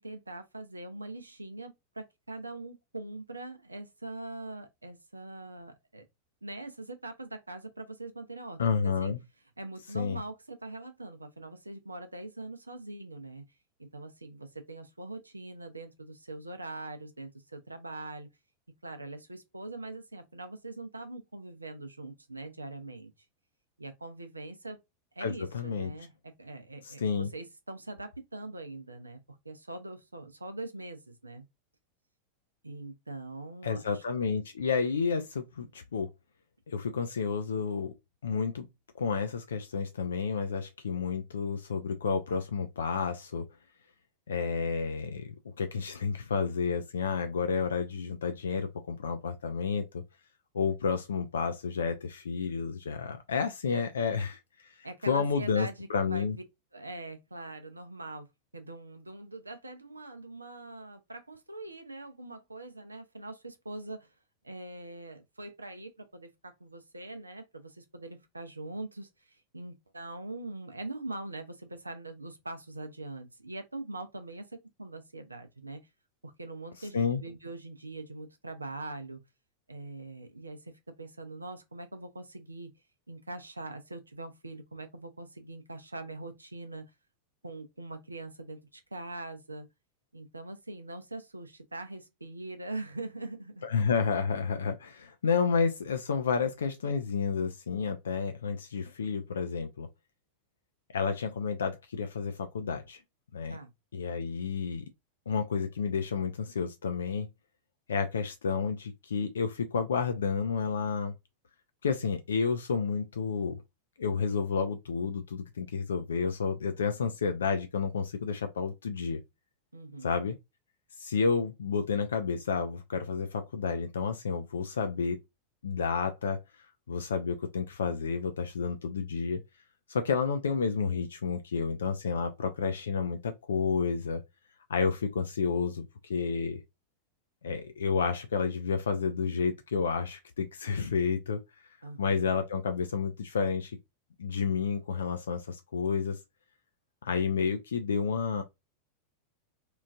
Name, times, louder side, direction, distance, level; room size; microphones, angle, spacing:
voice 1, 0.0-6.1 6.4-9.1 9.6-13.4 13.8-18.3 18.8-23.1 23.8-24.8 25.2-31.5 32.6-34.0 54.8-56.3 56.7-58.3 58.5-64.1 64.4-74.5 74.8-75.8 76.2-79.2 79.7-80.7 81.0-82.7 83.1-86.8 87.4-89.7 90.1-93.7 103.5-103.7 119.7-120.2 141.8-142.2, right 2 dB, 80° right, 0.5 m, -42 dB
voice 2, 8.6-9.2 9.9-10.2 25.2-25.9 26.8-27.3 33.6-36.1 36.7-37.9 38.2-38.7 38.9-43.4 44.3-50.0 50.5-56.4 76.9-77.2 93.6-99.9 100.9-103.0 103.3-103.6 103.9-104.9 105.3-107.3 107.9-111.1 111.8-113.6 114.0-119.2 120.0-120.3 121.0-125.2 125.6-126.4 126.9-129.4 129.9-134.2 134.7-136.6 137.4-141.7 142.0-143.8 144.2-146.2 147.0-148.4, left 5 dB, 70° left, 0.3 m, -30 dB
3.0 x 2.4 x 2.3 m
figure-of-eight pair, 90°, 0 cm